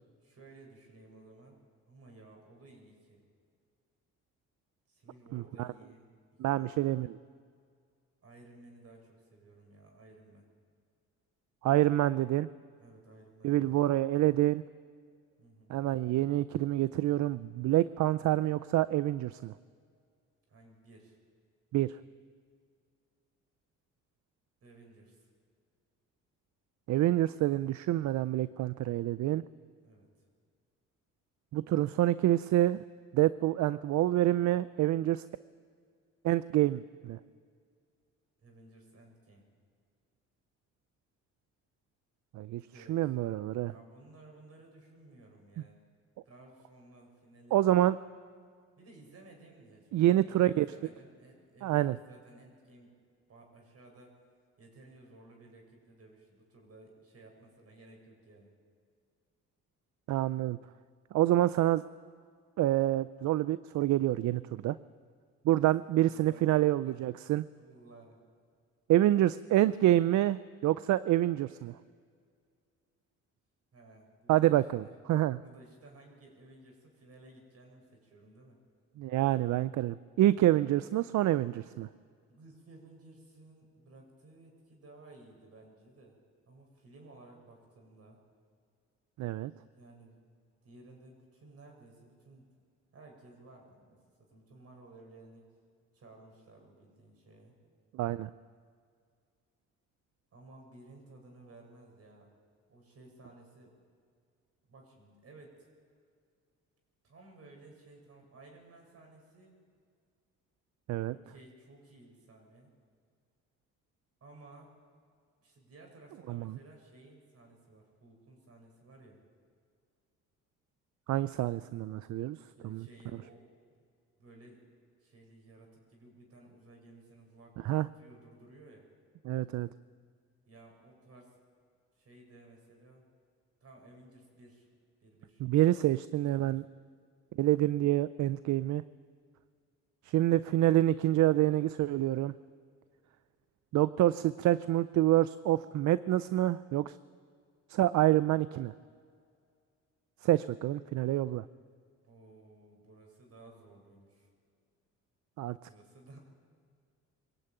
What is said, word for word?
Şöyle düşüneyim o zaman. Ama ya o da iyi ki. Civil Hı, War da ben, iyi. ben bir şey demiyorum. Iron Man'i daha çok seviyorum ya. Iron Man. Iron Man dedin. Evet, Iron Man. Civil War'ı eledin. Hı hı. Hemen yeni ikilimi getiriyorum. Black Panther mi yoksa Avengers mı? Hangi bir? Bir. Avengers. Avengers dedin, düşünmeden Black Panther'ı eledin. Evet. Bu turun son ikilisi Deadpool and Wolverine mi? Avengers Endgame mi? Avengers Endgame. Ya hiç evet. Düşünmüyorum böyle oraları. Ya bunları bunları düşünmüyorum yani. Daha sonra finali. O zaman bir de izlemediğim için. Yeni tura geçtik. Aynen. Zaten Endgame aşağıda yeterince zorlu bir rakiple dövüştü. Bu turda şey yapmasına gerek yok yani. Anladım. O zaman sana e, zorlu bir soru geliyor yeni turda. Buradan birisini finale yollayacaksın. Avengers Endgame mi yoksa Avengers mı? He, hadi bakalım. Burada işte hangi Avengers'ın finale gideceğini seçiyorum değil mi? Yani ben kararım. İlk Avengers mı, son Avengers mı? İlk Avengers'ın bıraktığı etki daha iyiydi bence de. Ama film olarak baktığımda evet. Yani diğerinde bütün neredeyse bütün herkes var. Zaten bütün Marvel evrenini çağırmışlar bu bildiğin şeye. Aynen. Ama birin tadını vermez ya. O şey sahnesi. Bak şimdi evet. Tam böyle şey tam Iron Man sahnesi. Evet. Okey, çok iyi bir sahne. Ama işte diğer tarafta ama mesela şeyin sahnesi var. Hulk'un sahnesi var ya. Hangi sahnesinden bahsediyoruz? Ya tamam. Şey, o böyle şeyli yaratık gibi bir tane uzay gemisinin kulaklarını durduruyor ya. Evet evet. Ya o tarz şeyde mesela tam Avengers bir. Biri seçtin hemen eledim diye Endgame'i. Şimdi finalin ikinci adayını söylüyorum. Doctor Strange Multiverse of Madness mı yoksa Iron Man iki mi? Seç bakalım, finale yolla. Oo, burası daha zorluymuş. Artık. Burası da...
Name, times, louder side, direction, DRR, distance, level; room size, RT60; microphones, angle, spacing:
voice 1, 0.2-1.6 1.9-3.2 4.9-6.1 6.5-6.8 8.2-10.5 12.8-13.9 15.4-15.8 20.5-21.2 24.6-25.3 29.8-30.1 38.4-39.5 42.5-43.1 43.6-45.8 46.2-47.6 48.8-52.9 53.3-54.2 54.6-58.5 65.5-65.7 65.9-67.1 67.5-68.2 73.7-74.9 75.4-78.6 82.3-86.2 86.5-88.2 89.7-90.2 90.6-92.5 92.9-95.5 95.9-97.6 100.3-102.3 102.7-103.8 104.7-105.7 107.0-109.6 111.1-112.7 114.2-114.8 115.4-119.2 122.5-123.5 124.2-124.6 125.0-128.9 130.5-131.4 131.9-133.0 133.6-134.7 135.0-135.7 136.4-136.6 152.0-154.3 155.6-156.2, right 2 dB, 55° right, 1 dB, 6.6 m, -56 dB
voice 2, 5.3-5.7 6.4-7.1 11.6-12.5 13.4-14.6 15.7-19.5 21.7-21.9 26.9-29.4 31.5-32.8 33.1-35.2 36.2-37.2 42.3-42.6 42.9-43.7 47.5-48.0 49.9-50.7 51.6-52.0 60.1-60.6 61.1-61.8 62.6-64.8 65.4-67.4 68.9-71.7 74.3-75.4 79.0-81.9 89.2-89.5 97.9-98.3 110.9-111.1 116.3-116.6 121.1-122.4 122.7-122.8 127.6-127.9 129.2-129.7 135.4-136.7 137.4-138.8 140.1-142.3 143.7-146.9 147.7-148.7 150.2-151.4 155.4-155.6, right 14 dB, 70° right, 16 dB, 0.5 m, -27 dB
23.0 x 15.5 x 9.1 m, 2.1 s
cardioid pair, 90°, 30 cm